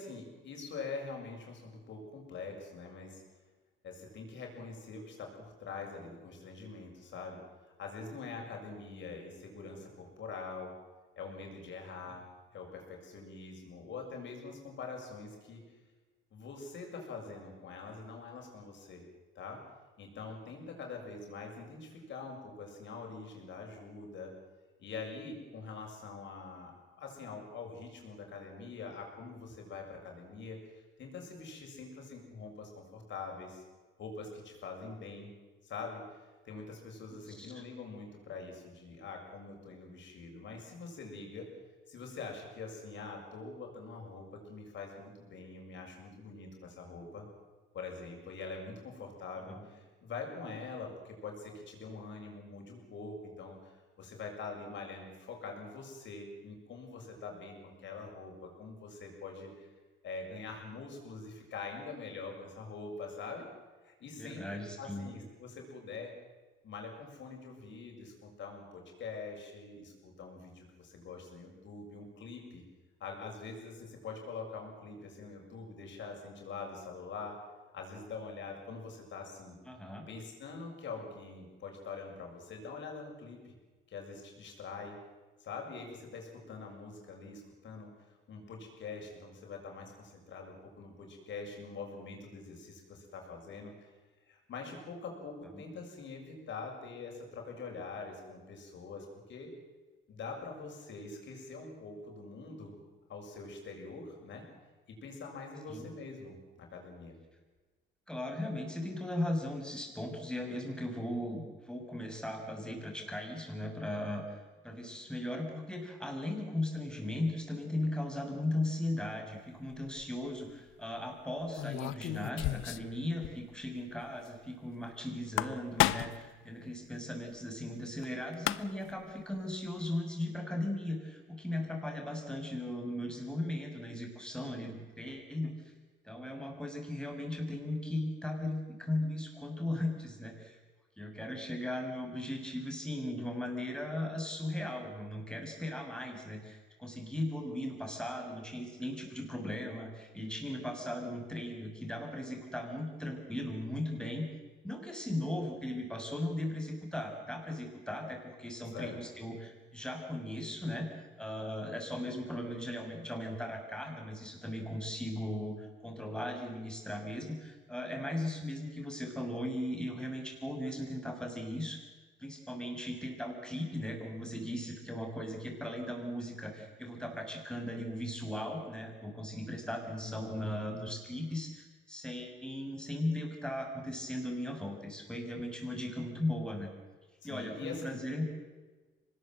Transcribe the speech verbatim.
Assim, isso é realmente um assunto um pouco complexo, né, mas, eh, você tem que reconhecer o que está por trás ali do constrangimento, sabe. Às vezes não é a academia, é insegurança corporal, é o medo de errar, é o perfeccionismo ou até mesmo as comparações que você está fazendo com elas e não elas com você, tá. Então tenta cada vez mais identificar um pouco, assim, a origem da ajuda, e aí com relação a assim, ao ao ritmo da academia, a como você vai para a academia, tenta se vestir sempre, assim, com roupas confortáveis, roupas que te fazem bem, sabe. Tem muitas pessoas, assim, que não ligam muito para isso de: "Ah, como eu estou indo vestido", mas se você liga, se você acha que, assim: "Ah, estou botando uma roupa que me faz muito bem, eu me acho muito bonito com essa roupa", por exemplo, e ela é muito confortável, vai com ela, porque pode ser que te dê um ânimo, mude um pouco, então você vai estar ali malhando focado em você, em como você está bem com aquela roupa, como você pode, eh, ganhar músculos e ficar ainda melhor com essa roupa, sabe. E Verdade, sempre, assim, sim. se você puder, malha com fone de ouvido, escutar um podcast, escutar um vídeo que você gosta no YouTube, um clipe. A às vezes, assim, você pode colocar um clipe, assim, no YouTube, deixar, assim, de lado o celular, às vezes dá uma olhada quando você está, assim, Aham. pensando que alguém pode estar olhando para você, dá uma olhada no clipe, que às vezes te distrai, sabe. E aí você está escutando a música ali, escutando um podcast, então você vai estar mais concentrado um pouco no podcast, no movimento do exercício que você está fazendo. Mas de pouco a pouco tenta, assim, evitar ter essa troca de olhares com pessoas, porque dá para você esquecer um pouco do mundo ao seu exterior, né, e pensar mais em você Sim. mesmo na academia. Claro, realmente você tem toda a razão nesses pontos e é mesmo que eu vou vou começar a fazer e praticar isso, né, pra pra ver se isso melhora, porque além do constrangimento, isso também tem me causado muita ansiedade, eu fico muito ansioso, a após sair do Unlock a new ginásio, da case. academia, fico chego em casa, fico me martirizando, né, tendo aqueles pensamentos, assim, muito acelerados e também acabo ficando ansioso antes de ir pra academia, o que me atrapalha bastante no no meu desenvolvimento, na execução ali do treino. Então é uma coisa que realmente eu tenho que estar verificando isso quanto antes, né, porque eu quero chegar no meu objetivo, assim, de uma maneira surreal, não não quero esperar mais, né. Consegui evoluir no passado, não tinha esse nenhum tipo de problema, ele tinha me passado um treino que dava para executar muito tranquilo, muito bem. Não que esse novo que ele me passou não dê para executar, dá para executar, até porque são treinos Certo. que eu já conheço, né, hã, é só mesmo o problema de ele aumen de aumentar a carga, mas isso eu também consigo controlar, administrar mesmo. Hã, é mais isso mesmo que você falou e eu realmente vou mesmo tentar fazer isso, principalmente tentar o clipe, né, como você disse, porque é uma coisa que para além da música, eu vou estar praticando ali o visual, né, vou conseguir prestar atenção Uhum. na nos clipes, sem sem ver o que está acontecendo à minha volta. Isso foi realmente uma dica muito boa, né. E olha, Sim, e foi um assim prazer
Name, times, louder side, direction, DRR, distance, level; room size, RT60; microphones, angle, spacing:
voice 1, 0.0-3.2 3.8-7.4 7.8-10.7 11.2-12.3 12.5-15.6 16.3-19.0 19.4-19.6 20.0-24.3 24.8-33.6 34.0-35.3 35.6-41.5 41.9-47.3 47.7-59.7 60.0-63.5 63.8-66.1 66.6-72.6 73.0-77.4 77.7-79.6 80.1-83.5 83.9-85.0 85.4-87.9 88.3-93.9 94.3-99.5 100.1-102.8 103.1-104.5 104.9-107.2 158.7-159.0 180.0-180.5 187.2-188.0, left 4 dB, 70° left, 1 dB, 7.1 m, -44 dB
voice 2, 37.1-37.5 49.5-49.6 64.2-65.1 79.7-80.0 95.5-95.6 105.7-105.9 108.1-114.4 114.6-135.5 136.0-140.6 141.0-154.3 154.6-171.8 172.2-186.7 187.2-188.2, left 1 dB, 5° left, 2 dB, 6.6 m, -37 dB
sound 1, 119.7-120.0 121.5-123.0 123.2-123.3 123.6-123.7 125.1-126.3 128.0-128.1 128.3-128.9, left 15 dB, 90° left, 0.8 m, -32 dB
24.5 x 20.0 x 7.8 m, 1.3 s
cardioid pair, 90°, 20 cm